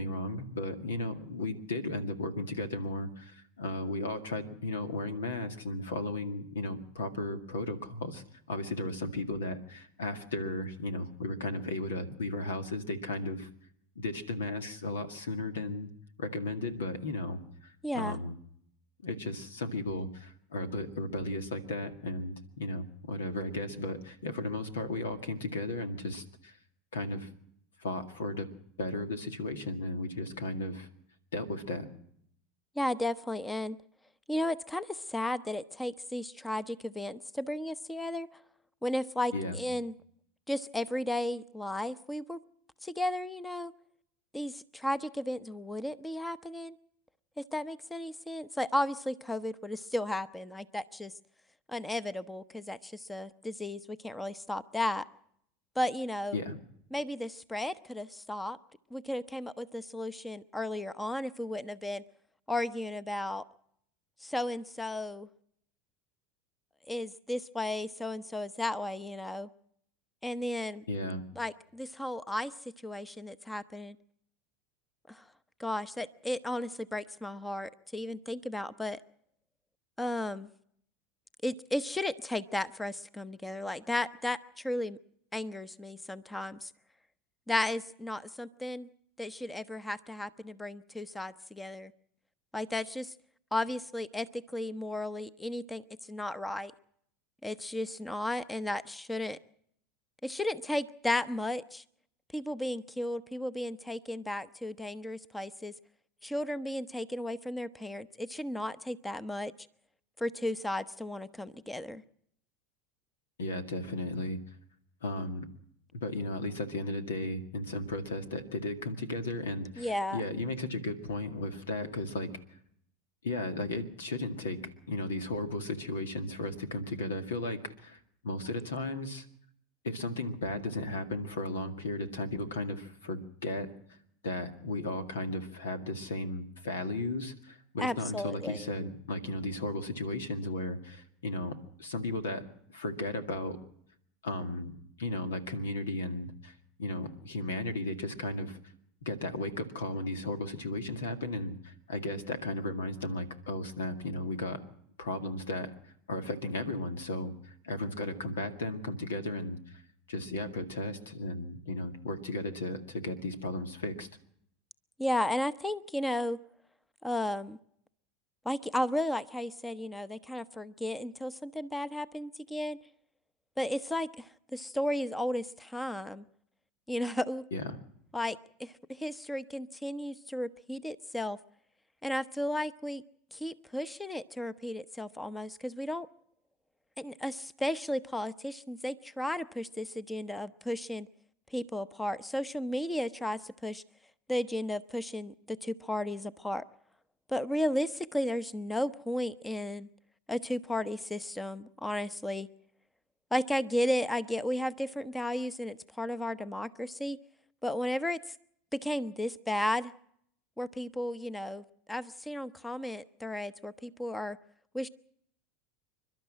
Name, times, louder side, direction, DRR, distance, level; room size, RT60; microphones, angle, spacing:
voice 1, 0.0-13.5 14.0-15.9 16.2-18.4 19.0-26.6 26.9-27.3 27.8-28.5 28.8-30.9 31.3-31.9 39.3-39.6 56.3-56.6 70.9-71.2 113.4-114.4 115.0-115.5 115.9-122.3 123.2-124.6 124.9-129.2 129.8-133.7 134.2-142.4 142.7-143.6 144.2-144.7 145.0-148.6 149.0-154.6 155.0-155.7 156.1-159.8 160.1-164.1 177.5-177.8, left 2 dB, 90° left, 9 dB, 2.0 m, -35 dB
voice 2, 17.8-18.2 32.8-33.8 34.3-38.3 38.8-39.9 40.5-42.4 42.8-43.7 44.3-46.8 47.4-51.1 51.7-55.0 55.8-56.4 56.9-58.6 58.9-62.0 62.5-63.4 64.2-65.3 66.9-69.5 70.2-70.8 71.4-72.5 72.8-74.0 75.1-75.2 75.6-79.0 80.0-80.5 81.4-85.0 85.3-86.7 87.5-88.9 89.2-91.9 92.5-93.1 93.5-95.8 96.1-96.7 97.4-99.4 100.2-101.8 102.3-105.7 106.2-109.5 110.2-112.0 119.8-120.2 137.8-138.7 165.0-166.4 167.0-167.6 168.4-172.8 173.6-176.2 176.9-177.4 178.1-181.4 182.0-183.0 183.3-186.1 187.0-191.1 191.5-193.8 194.3-196.6 197.3-199.9 200.3-202.5 203.3-207.2 207.6-208.3 208.7-209.9 210.6-214.4 214.7-214.9, left 1 dB, 10° left, 16 dB, 0.9 m, -34 dB
28.5 x 12.0 x 7.6 m, 0.69 s
hypercardioid pair, 90°, 0 cm